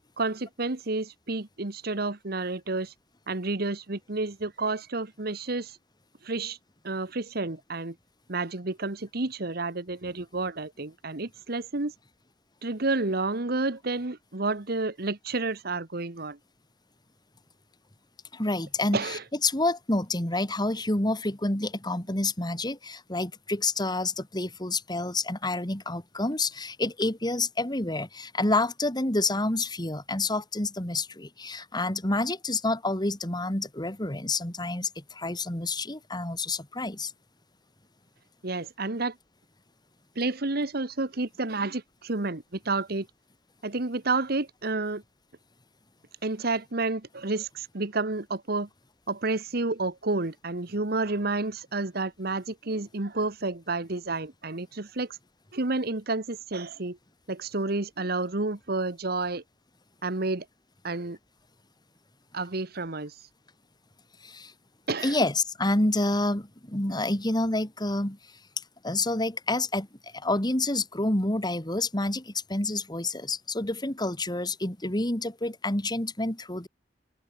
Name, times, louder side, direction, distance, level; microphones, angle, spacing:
voice 1, 0.2-2.9 3.3-5.8 6.2-6.6 6.8-7.9 8.3-11.9 12.6-16.4 18.9-19.2 38.4-39.2 40.1-43.1 43.6-45.0 46.2-48.7 49.1-55.2 55.5-57.0 57.3-59.4 60.0-60.5 60.8-61.2 62.3-63.2 64.9-65.2, right 3 dB, 55° right, 1.5 m, -30 dB
voice 2, 18.3-37.1 64.2-64.5 65.0-68.2 68.8-69.9 70.1-76.7, left 2 dB, 25° left, 3.1 m, -28 dB
head